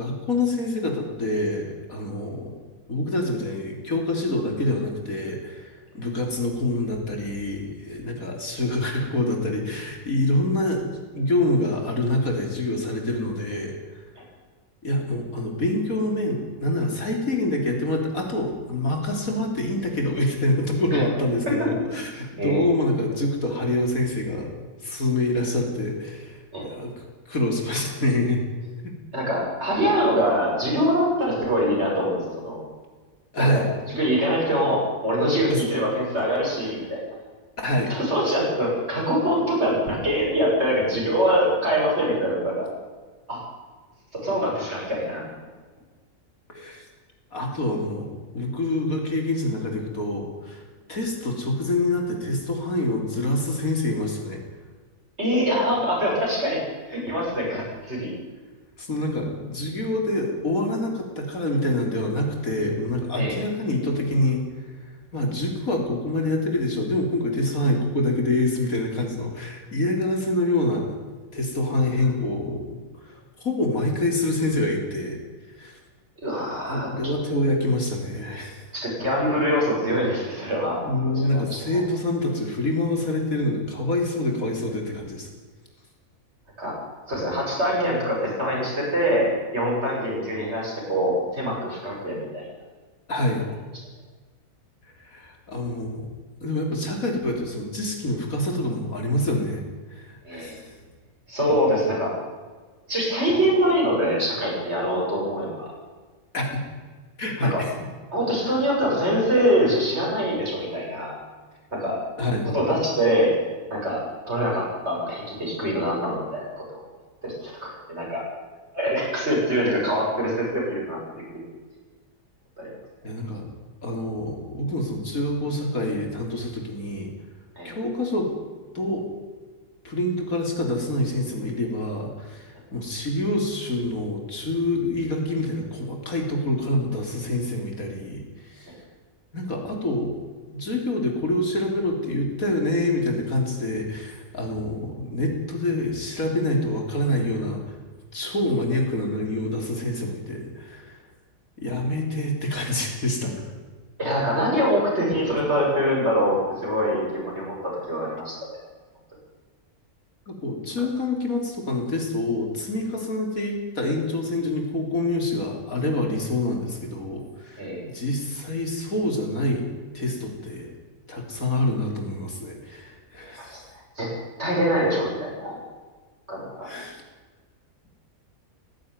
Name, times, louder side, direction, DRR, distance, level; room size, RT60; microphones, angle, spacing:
voice 1, 0.0-2.5 2.9-10.9 11.1-13.7 14.8-24.5 24.8-28.4 28.8-29.0 33.3-33.7 35.5-35.8 37.6-37.9 46.5-46.9 47.3-50.6 50.9-54.4 58.8-70.9 71.3-75.2 75.6-75.8 76.6-78.6 80.8-85.3 93.1-93.5 95.0-96.1 96.4-99.6 99.9-100.7 106.3-106.6 107.2-107.7 112.2-112.5 123.0-123.5 123.8-127.1 127.6-128.3 128.7-129.1 129.8-138.8 139.3-140.1 140.5-147.8 148.1-151.0 151.6-153.4 160.3-169.7 169.9-170.7 171.1-173.6 176.6-177.0, left 1 dB, 70° left, 2 dB, 4.0 m, -26 dB
voice 2, 29.1-32.6 33.4-33.6 34.0-37.0 37.9-42.7 43.3-43.4 44.1-45.2 55.2-58.1 63.2-63.4 76.2-76.9 78.7-80.8 81.3-81.8 86.6-86.8 87.1-92.5 100.2-100.5 101.3-102.1 102.9-105.7 107.5-107.6 108.1-111.2 111.7-112.0 112.5-113.3 113.7-116.4 116.7-116.9 117.2-118.3 118.7-121.4 122.6-122.7 127.6-127.7 154.0-158.4 167.6-167.8 173.4-174.1 174.4-175.6 176.3-176.7, equal, 45° right, -3 dB, 8.5 m, -24 dB
17.5 x 16.5 x 9.8 m, 1.4 s
omnidirectional pair, 1.5 m